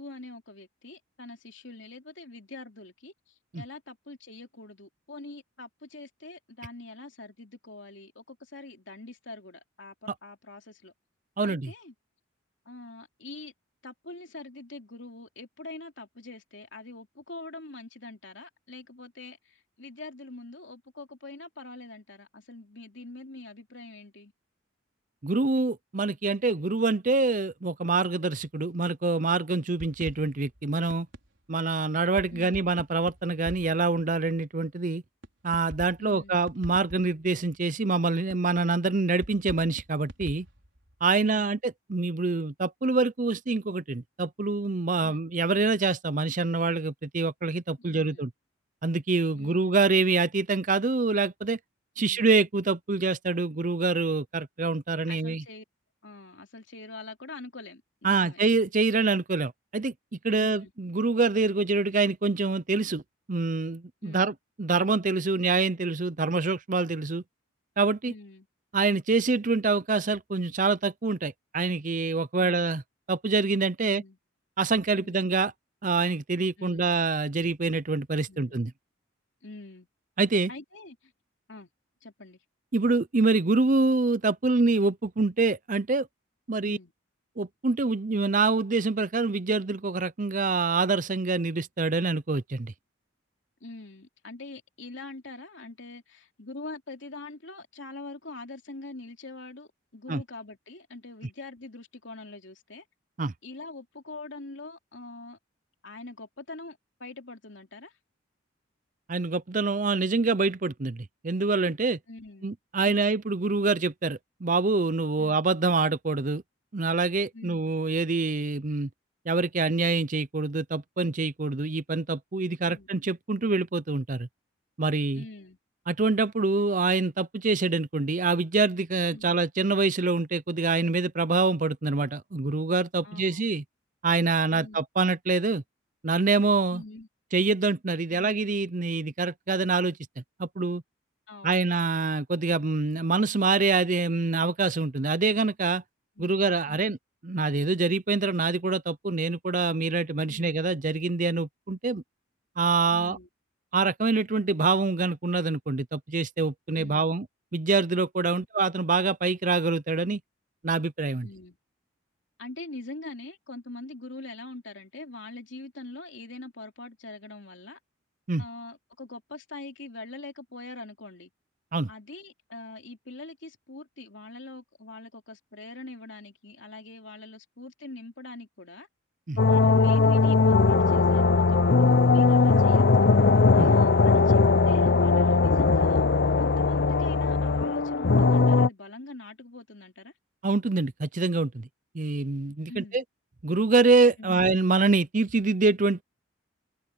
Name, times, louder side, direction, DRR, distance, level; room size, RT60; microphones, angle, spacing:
voice 1, 0.0-3.1 3.5-10.9 11.4-11.9 12.6-13.5 13.8-24.3 32.3-32.7 36.0-36.4 41.2-41.6 45.0-45.2 47.8-48.3 49.3-49.8 52.0-52.3 55.1-55.6 56.0-58.4 60.4-60.7 64.0-64.3 68.0-68.5 72.4-72.7 73.8-74.2 75.0-75.2 76.6-76.9 78.3-78.6 79.4-79.9 80.5-81.0 81.5-81.7 82.0-82.4 86.6-86.9 93.6-102.8 103.4-105.4 105.8-107.9 112.1-112.5 112.8-113.1 115.2-115.4 117.3-117.6 122.7-122.9 125.1-125.6 129.1-129.4 133.0-133.4 134.5-134.8 136.7-137.1 138.1-138.3 141.3-141.6 146.2-147.0 150.3-150.5 152.9-153.3 156.8-157.2 158.3-158.5 161.2-161.6 162.4-167.8 168.4-171.3 171.9-178.9 179.4-183.1 183.5-190.1 192.7-193.0 194.2-194.4, left 2 dB, 70° left, 3.2 m, -43 dB
voice 2, 11.4-11.7 25.2-31.1 31.5-35.0 35.4-40.5 41.0-48.3 48.8-51.6 52.0-55.4 58.0-59.9 60.2-63.0 63.3-67.2 67.8-68.1 68.7-72.8 73.1-74.0 74.6-75.5 75.8-78.7 80.2-80.5 82.7-86.1 86.5-86.8 87.4-92.7 100.1-100.2 103.2-103.3 109.1-112.0 112.4-116.4 116.7-118.9 119.3-124.3 124.8-125.2 125.9-133.6 134.0-135.6 136.0-136.8 137.3-140.8 141.4-145.8 146.2-147.0 147.2-152.0 152.6-153.2 153.7-157.2 157.5-160.2 160.6-161.3 168.3-168.4 171.7-171.9 179.3-179.4 183.6-183.7 190.4-191.7 191.9-193.0 193.4-196.0, right 3 dB, 40° right, 0.7 m, -25 dB
Firework Display, 29.8-31.4 32.2-34.4 35.2-35.3 35.5-37.5 38.3-38.8 39.2-41.1, equal, 65° right, 5.0 m, -43 dB
Short Jam on Weird Microtonal Organ-Flute-Synth, 179.4-188.7, left 4 dB, 55° left, 0.6 m, -20 dB
open air
head